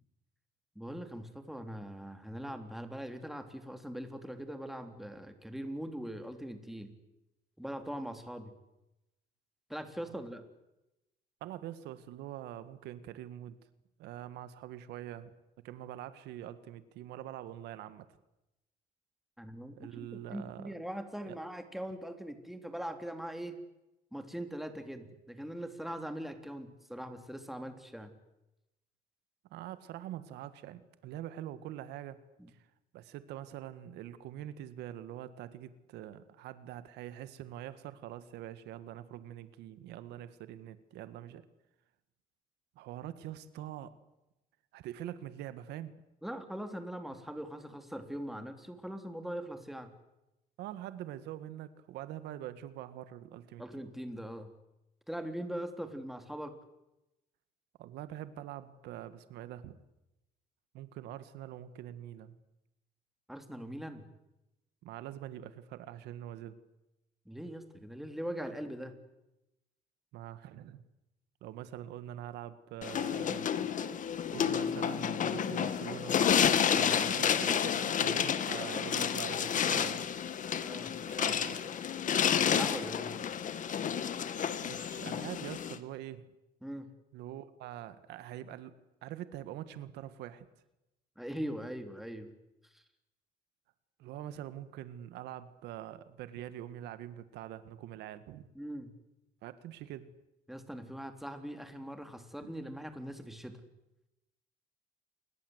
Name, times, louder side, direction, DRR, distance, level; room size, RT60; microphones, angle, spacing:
voice 1, 0.8-6.9 7.6-8.5 9.7-10.4 19.4-23.6 24.1-28.1 32.4-32.5 46.2-49.9 53.6-54.5 55.1-56.5 63.3-64.0 67.3-68.9 76.7-77.2 80.6-80.9 82.3-83.1 86.6-86.9 91.2-92.3 92.7-92.8 98.5-98.9 100.5-103.6, equal, ahead, 7 dB, 3.6 m, -41 dB
voice 2, 11.4-13.6 14.0-15.3 15.6-18.1 19.8-20.7 21.3-21.4 29.5-32.2 32.9-41.4 42.8-43.9 44.7-45.9 50.6-53.8 57.8-59.8 60.7-62.4 64.8-66.6 70.1-70.8 71.4-73.7 74.3-76.3 76.7-80.1 81.1-81.6 84.4-86.3 87.1-88.7 89.0-90.5 94.0-98.5 99.4-100.1 102.4-102.5, right 12 dB, 85° right, 13 dB, 1.8 m, -44 dB
sound 1, 72.8-85.8, left 8 dB, 50° left, 2.0 m, -30 dB
29.0 x 21.5 x 8.1 m, 0.93 s
cardioid pair, 110°, 17 cm